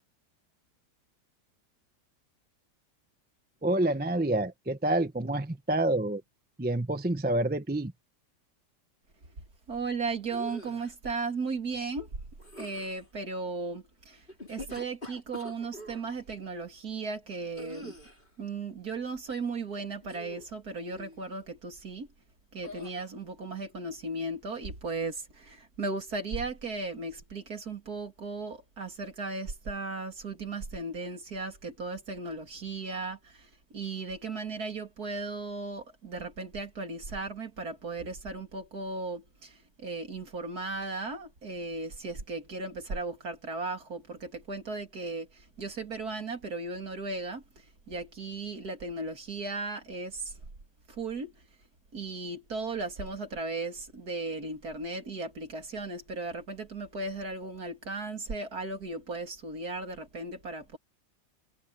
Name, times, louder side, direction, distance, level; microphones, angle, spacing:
voice 1, 3.6-6.2 6.6-7.9, right 1 dB, 5° right, 0.9 m, -28 dB
voice 2, 9.7-12.1 12.6-18.0 18.4-22.1 22.5-47.4 47.9-50.3 50.9-51.3 51.9-60.8, right 3 dB, 60° right, 3.4 m, -36 dB
sound 1, 10.3-10.9 12.4-13.1 14.3-16.0 17.6-18.3 20.0-20.5 20.9-21.2 22.6-23.1, left 1 dB, 25° left, 6.3 m, -45 dB
omnidirectional pair, 1.9 m